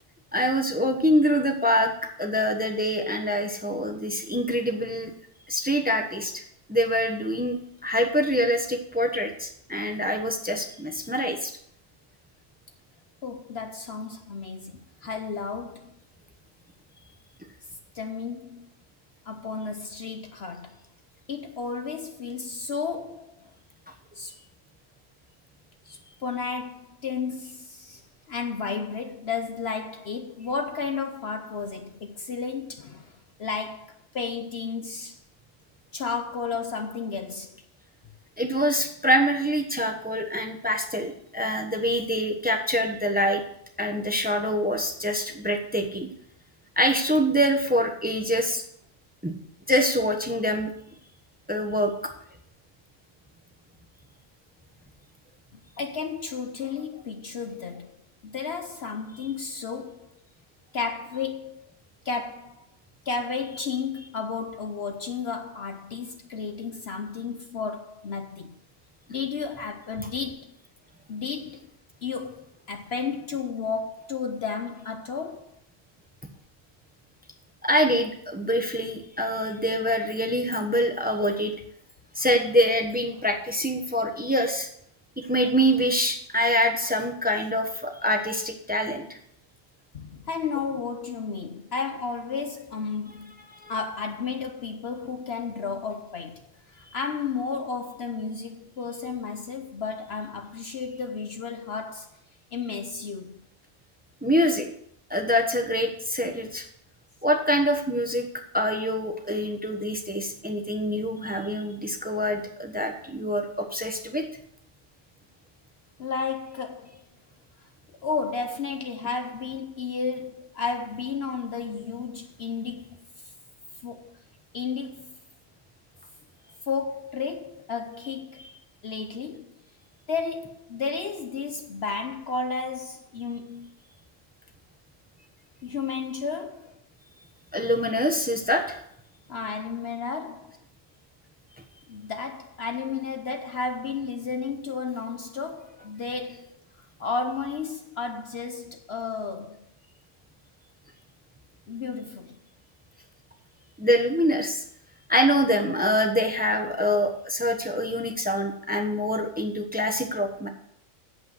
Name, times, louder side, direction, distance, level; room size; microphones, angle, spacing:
voice 1, 0.3-1.9 2.2-5.1 5.5-6.4 6.7-11.5 38.4-43.4 43.8-46.1 46.8-48.6 49.2-49.3 49.7-50.7 51.5-51.9 77.6-81.5 82.2-84.7 85.3-89.2 93.5-93.7 104.2-104.7 105.1-106.6 107.2-108.3 108.5-114.2 137.5-138.8 153.8-154.6 155.1-160.5, equal, 5° right, 1.1 m, -25 dB
voice 2, 13.2-16.0 17.9-18.7 19.3-20.8 21.3-23.4 24.2-24.3 25.9-28.0 28.3-35.2 35.9-37.6 55.8-58.0 58.2-60.2 60.7-61.7 62.0-62.6 63.1-68.5 69.1-70.5 71.1-71.7 72.0-75.5 89.9-93.4 93.7-102.1 102.5-103.4 116.0-117.0 117.9-123.0 123.8-124.2 124.5-125.2 126.6-128.5 128.8-129.6 130.1-133.8 135.6-136.7 139.3-140.6 141.9-146.6 147.0-149.7 151.7-152.4, left 5 dB, 55° left, 0.9 m, -32 dB
8.3 x 7.9 x 6.3 m
omnidirectional pair, 1.4 m